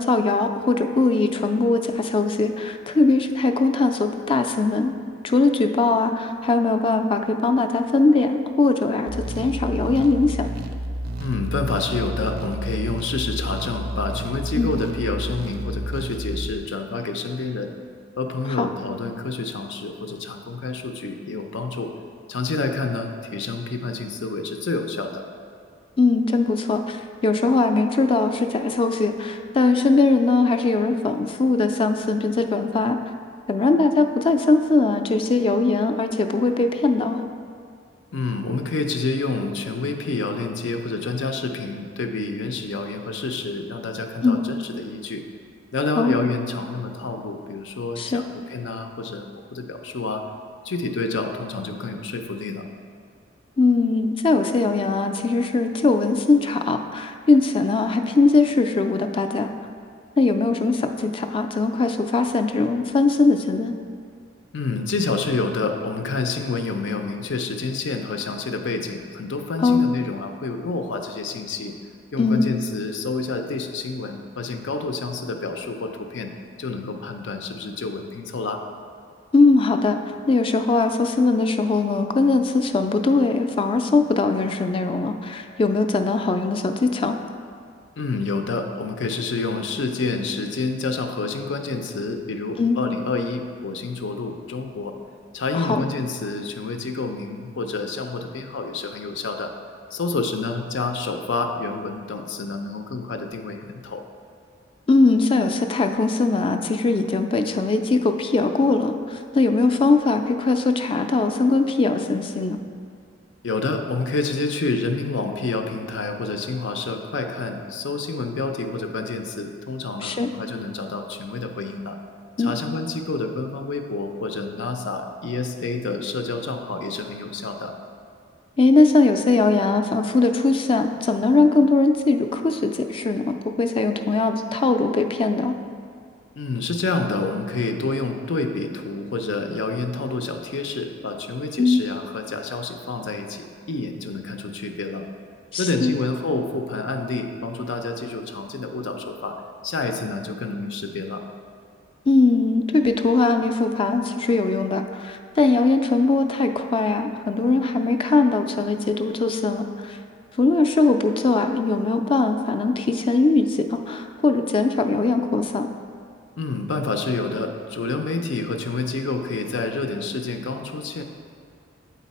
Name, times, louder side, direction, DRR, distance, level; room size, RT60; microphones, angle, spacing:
voice 1, 0.0-4.9 5.2-10.5 14.6-14.8 18.5-18.7 26.0-33.0 33.5-37.2 44.2-44.4 46.0-46.2 48.0-48.2 53.6-59.5 60.2-63.7 69.6-69.9 72.2-72.5 79.3-80.0 80.3-87.2 92.6-92.8 95.5-95.8 104.9-112.6 120.0-120.3 122.4-122.6 128.6-135.6 141.6-141.8 145.5-146.0 152.1-160.0 160.4-165.7, left 3 dB, 30° left, 7 dB, 0.3 m, -20 dB
sound 1, 9.1-16.6, right 1 dB, 55° right, 0.4 m, -30 dB
voice 2, 11.2-17.7 18.2-21.9 22.3-25.2 38.1-45.2 45.7-48.2 48.5-50.2 50.6-52.7 64.5-71.7 72.1-76.3 76.6-78.6 88.0-94.9 95.3-99.5 99.9-104.0 113.4-122.0 122.4-127.7 136.4-145.0 145.6-149.4 149.6-151.2 166.4-171.0, left 3 dB, 85° left, 6 dB, 0.5 m, -28 dB
8.1 x 4.1 x 4.2 m, 2.2 s
head